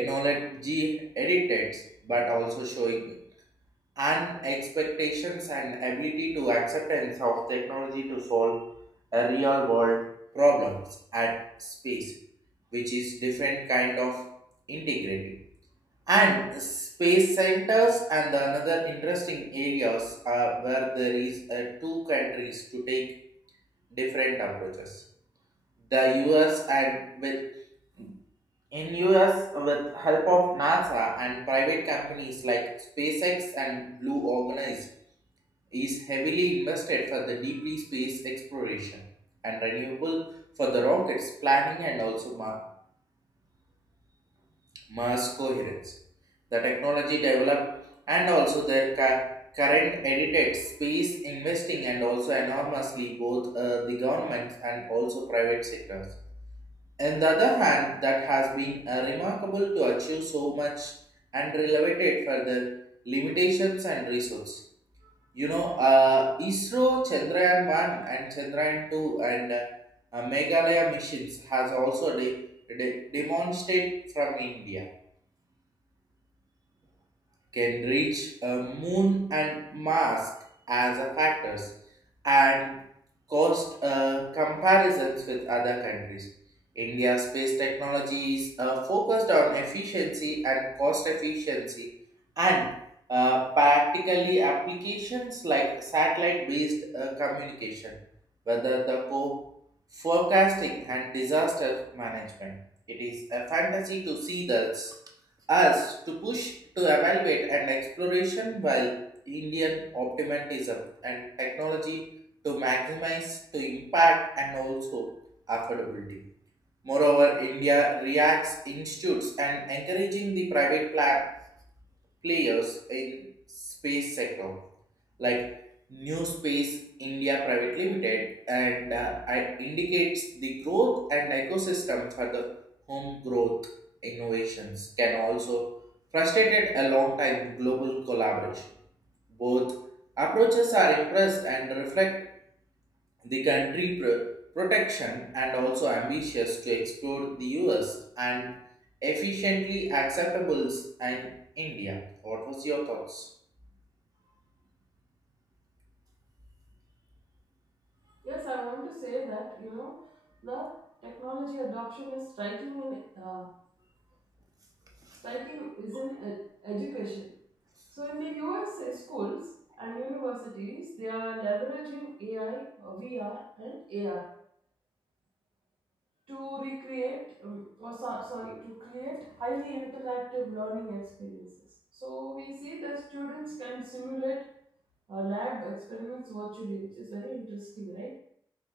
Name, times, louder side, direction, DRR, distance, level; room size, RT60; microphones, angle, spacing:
voice 1, 0.0-3.2 4.0-8.7 9.1-10.1 10.3-10.8 11.1-12.1 12.7-14.3 14.7-15.4 16.1-23.1 24.0-25.0 25.9-27.5 28.0-28.1 28.7-34.9 35.7-39.0 39.4-40.3 40.6-42.7 44.9-45.9 46.5-47.8 48.1-56.1 57.0-60.9 61.3-64.6 65.4-69.7 70.1-74.9 77.5-80.4 80.7-81.7 82.2-82.8 83.3-86.3 86.8-91.9 92.4-92.8 93.1-97.9 98.5-99.5 100.0-102.6 102.9-104.9 105.5-112.0 112.4-115.1 115.5-116.2 116.8-121.3 122.2-123.3 123.8-124.6 125.2-125.6 125.9-132.5 132.9-133.7 134.0-135.7 136.1-138.6 139.4-139.8 140.2-142.3 143.2-148.6 149.0-153.3, right 2 dB, 45° right, 0 dB, 0.9 m, -27 dB
voice 2, 158.2-160.1 160.4-163.5 165.2-167.3 167.9-174.3 176.3-181.5 181.9-184.5 185.1-188.2, right 2 dB, 80° right, 0 dB, 0.9 m, -37 dB
3.4 x 2.4 x 4.2 m, 0.69 s
wide cardioid pair, 110°, 9 cm